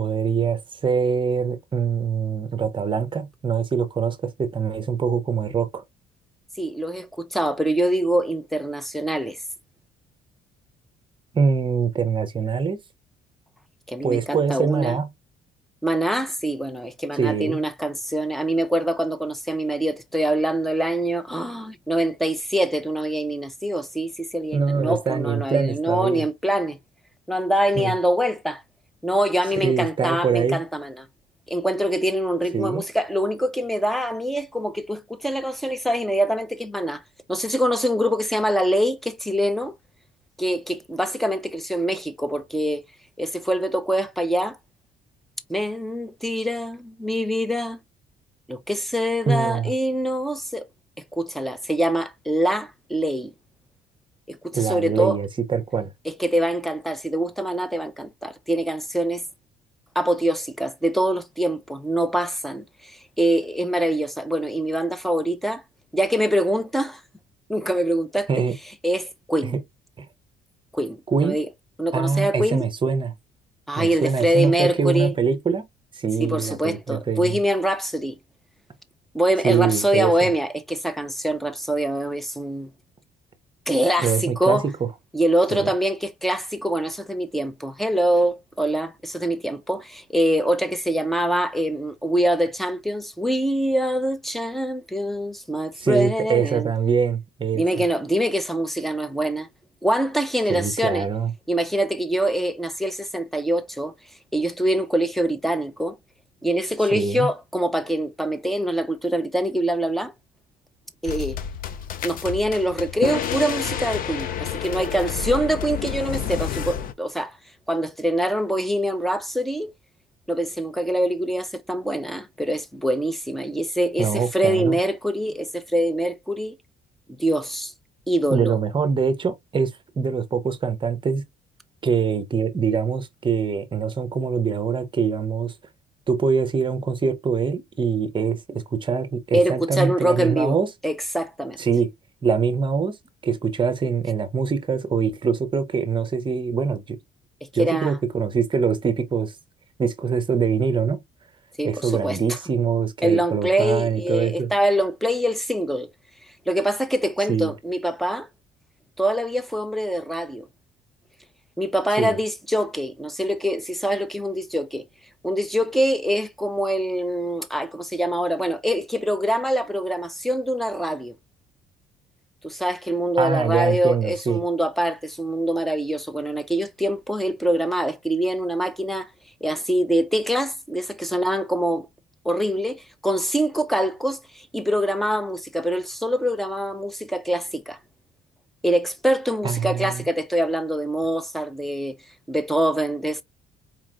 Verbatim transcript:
Podría ser mm, Rata Blanca, no sé si lo conozcas, que también es un poco como de rock. Sí, los he escuchado, pero yo digo internacionales, Mm, internacionales, que a mí me pues puede encanta ser una. Maná, Maná, sí, bueno, es que Maná tiene sí, unas canciones. A mí me acuerdo cuando conocí a mi marido, te estoy hablando del año ¡ay! noventa y siete, tú no habías ni nacido, sí, sí, sí había nacido. no, no No, pues estaba ni no, en no, había- planes no, ni todavía. en planes. No andaba ni Mm, dando vueltas. No, yo a mí me sí, estaba encanta, por me ahí, encanta Maná. Encuentro que tienen un ritmo de sí. música. Lo único que me da a mí es como que tú escuchas la canción y sabes inmediatamente que es Maná. No sé si conoces un grupo que se llama La Ley, que es chileno, que, que básicamente creció en México, porque ese fue el Beto Cuevas para allá. Mentira, mi vida, lo que se da No, y no se... Escúchala, se llama La Ley. Escucha la sobre ley, todo, así tal cual. es que te va a encantar. Si te gusta Maná, te va a encantar. Tiene canciones apoteósicas de todos los tiempos, no pasan. Eh, es maravillosa. Bueno, y mi banda favorita, ya que me pregunta, nunca me preguntaste, es Queen. Queen. No me Queen, diga, ¿no conoces ah, a ese Queen? me suena, me Ay, el de suena, ese Freddie no fue que hubo una Mercury. película, Sí, por sí, la película supuesto. de Bohemian Rhapsody. Bohem- el sí, Rapsodia esa, Bohemia. Es que esa canción Rapsodia Bohemia es un es muy clásico. clásico, Y el otro sí. también que es clásico, bueno, eso es de mi tiempo. Hello, hola, eso es de mi tiempo. Eh, otra que se llamaba eh, We Are the Champions. We are the champions, my Sí, esa friend. también, Dime que esa. no, dime que esa música no es buena. ¿Cuántas Sí, generaciones? claro. Imagínate que yo eh, nací el sesenta y ocho, y yo estudié en un colegio británico, y en ese Sí, colegio, como para que, para meternos en la cultura británica y bla, bla, bla, eh, nos ponían en los recreos pura música de Queen. Así que no hay canción de Queen que yo no me sepa. Supo- O sea, cuando estrenaron Bohemian Rhapsody, no pensé nunca que la película iba a ser tan buena, ¿eh? Pero es buenísima. Y ese, ese no, Freddie claro. Mercury, ese Freddie Mercury, Dios, De lo ídolo. mejor, de hecho, es de los pocos cantantes que, di- digamos, que no son como los de ahora, que digamos, tú podías ir a un concierto de él y es escuchar Era escuchar un exactamente la rock en misma vivo, voz. exactamente. Sí, la misma voz que escuchabas en, en las músicas o incluso creo que, no sé si, bueno, yo, Es que yo sí creo era, que conociste los típicos discos estos de vinilo, ¿no? sí, por Esos supuesto. grandísimos El que long play, colocaban y todo eh, eso. estaba el long play y el single. Lo que pasa es que te cuento, Sí, mi papá toda la vida fue hombre de radio. Mi papá era sí, disc jockey, no sé lo que, si sabes lo que es un disc jockey. Un disc jockey es como el, mm, ay, ¿cómo se llama ahora? Bueno, el que programa la programación de una radio. Tú sabes que el mundo de la ah, ya radio entiendo, es un sí, mundo aparte, es un mundo maravilloso. Bueno, en aquellos tiempos él programaba, escribía en una máquina eh, así de teclas, de esas que sonaban como horrible, con cinco calcos y programaba música, pero él solo programaba música clásica. Era experto en música ah, clásica, te estoy hablando de Mozart, de Beethoven, de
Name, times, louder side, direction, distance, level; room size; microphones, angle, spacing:
voice 1, 0.0-5.8 11.3-12.8 14.0-15.1 17.2-17.6 24.5-26.2 27.8-27.9 29.6-30.6 32.5-32.8 49.3-49.7 54.5-55.9 68.3-68.5 69.5-69.6 70.0-70.1 71.1-71.4 71.9-73.1 73.8-75.7 75.9-77.4 79.4-80.3 84.0-84.9 85.5-85.7 95.8-97.8 100.5-101.3 106.9-107.3 124.0-124.8 128.3-129.7 130.0-131.2 131.8-135.5 136.1-140.7 141.6-141.9 142.2-143.0 143.2-147.0 147.5-149.3 149.8-151.0 151.6-154.5 157.3-157.5 162.0-162.2 173.2-174.4 189.4-190.0, right 6 dB, 30° right, 0.8 m, -23 dB
voice 2, 6.6-9.4 13.9-15.0 15.8-26.8 27.3-28.6 29.0-31.1 31.5-37.0 37.3-39.7 40.4-42.8 43.2-44.6 45.5-47.8 48.5-50.7 51.1-53.3 54.3-55.2 56.1-59.2 59.9-65.6 65.9-67.0 67.5-68.3 68.8-69.6 70.7-71.5 71.8-72.7 73.7-75.1 76.2-78.2 79.1-82.7 83.7-84.7 85.1-96.7 97.5-99.5 99.8-101.1 101.5-103.9 104.3-106.0 106.4-110.1 111.0-111.4 112.0-117.3 117.7-119.7 120.3-126.6 127.1-127.7 128.1-128.6 139.3-140.6 140.8-141.6 147.6-148.0 151.6-152.4 153.0-155.9 156.5-158.3 159.0-160.5 161.6-164.9 165.2-171.1 172.4-179.1 179.4-181.9 182.2-187.8 188.6-192.0 192.3-193.2, right 1 dB, ahead, 0.6 m, -24 dB
sound 1, 111.1-116.9, left 9 dB, 55° left, 0.6 m, -29 dB
4.4 x 2.9 x 2.5 m
cardioid pair, 110°, 17 cm